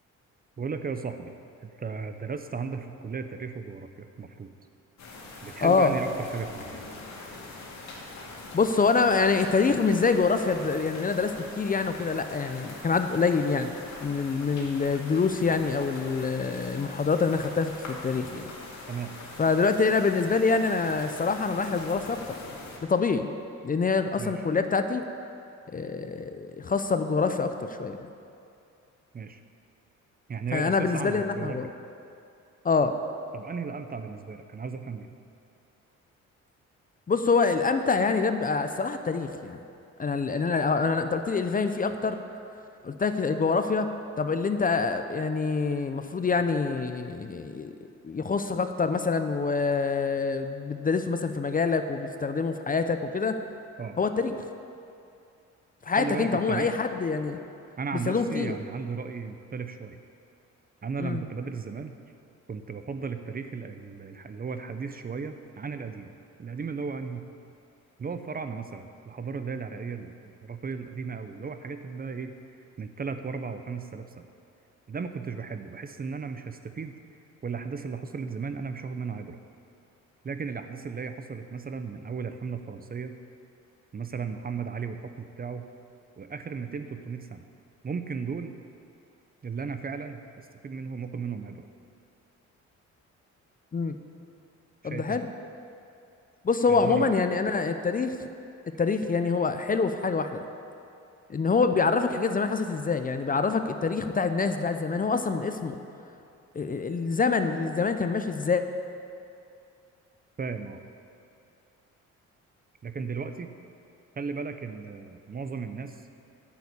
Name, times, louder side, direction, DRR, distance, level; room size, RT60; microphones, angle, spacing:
voice 1, 0.6-1.4 1.6-4.5 5.4-6.6 18.9-19.1 24.2-24.4 29.1-29.4 30.3-31.7 33.3-35.1 53.8-54.0 56.0-56.7 57.8-60.0 60.8-61.9 62.5-66.1 66.4-67.2 68.0-72.4 72.8-74.3 74.9-76.9 77.4-79.4 80.2-83.2 83.9-85.7 86.2-87.4 87.8-88.5 89.4-91.7 94.8-95.2 96.7-97.1 110.4-110.8 112.8-113.5 114.2-116.0, right 5 dB, 30° right, 9 dB, 0.7 m, -35 dB
sound 1, 5.0-22.8, left 3 dB, 65° left, 2.4 m, -43 dB
voice 2, 5.6-6.0 8.5-18.5 19.4-22.4 22.8-23.3 23.6-25.0 25.7-28.1 30.5-31.7 32.6-33.0 37.1-39.6 40.0-42.2 42.8-43.9 44.2-47.8 48.0-53.4 54.0-54.4 55.8-57.4 58.1-58.6 61.0-61.2 93.7-94.0 94.8-95.3 96.4-98.3 98.8-100.4 101.3-105.8 106.5-108.6, left 4 dB, 30° left, 8 dB, 0.6 m, -26 dB
9.0 x 7.2 x 8.3 m, 2.6 s
cardioid pair, 90°, 30 cm